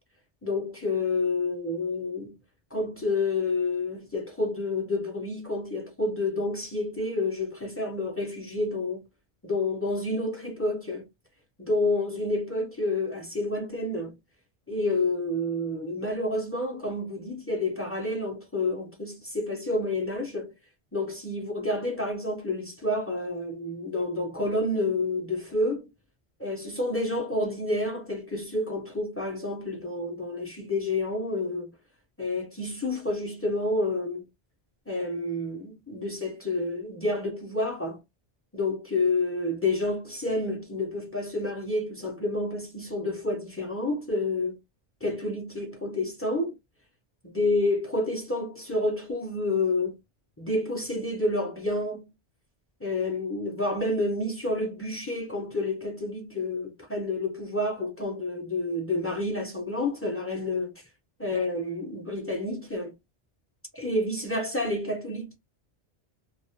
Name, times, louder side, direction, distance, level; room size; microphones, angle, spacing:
voice 1, 0.4-2.3 2.7-9.0 9.4-11.1 11.6-14.2 14.7-20.5 20.9-25.9 26.4-31.7 32.2-34.3 34.9-38.0 38.5-44.6 45.0-46.5 47.2-50.0 50.4-52.1 52.8-60.7 61.2-63.0 63.7-65.4, left 2 dB, 25° left, 0.3 m, -29 dB
2.3 x 2.0 x 2.7 m
omnidirectional pair, 1.2 m